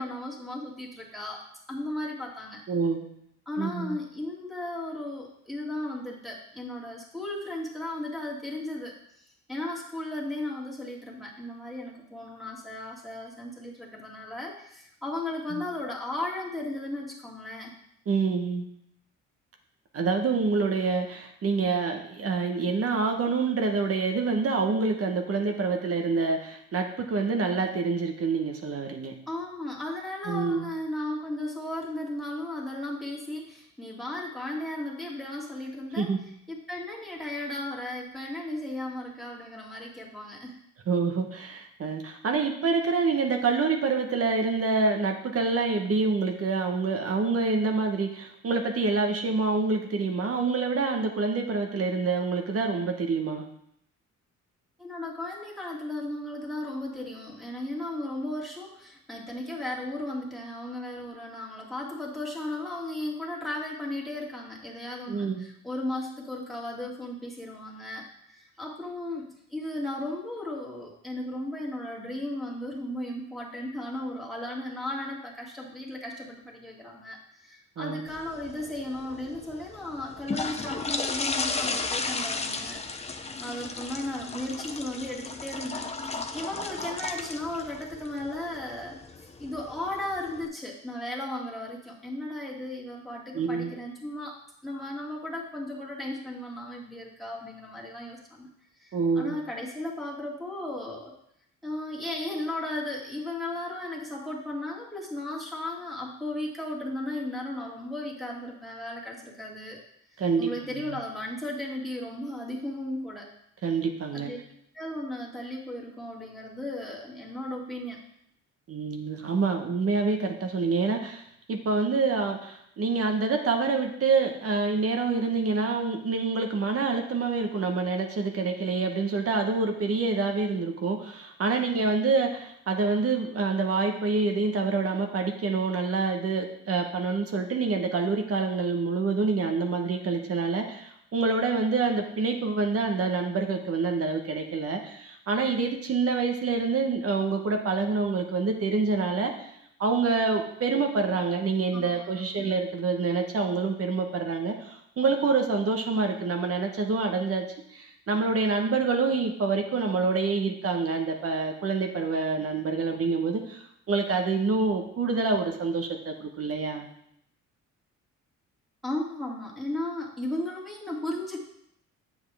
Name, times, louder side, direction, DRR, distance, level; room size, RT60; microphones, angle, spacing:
voice 1, 0.0-2.6 3.5-17.7 29.3-36.1 36.5-40.6 54.8-82.8 83.1-89.0 89.4-94.4 94.6-98.5 98.8-101.1 101.6-109.8 110.4-113.3 114.1-114.4 114.7-118.0 131.5-131.9 151.7-152.2 168.8-171.4, left 1 dB, ahead, -2 dB, 2.2 m, -35 dB
voice 2, 2.7-3.0 3.6-4.0 18.1-18.7 19.9-29.1 30.3-30.7 36.0-36.2 40.9-53.5 65.1-65.5 77.8-78.0 93.3-93.7 98.9-99.4 110.2-110.5 113.6-114.3 118.7-121.2 121.5-149.5 149.8-157.4 157.7-166.9, right 4 dB, 50° right, 4 dB, 1.0 m, -27 dB
Toilet Flush, 78.1-90.5, left 3 dB, 20° left, 0.7 m, -35 dB
8.0 x 7.2 x 3.4 m, 0.73 s
cardioid pair, 90°, 30 cm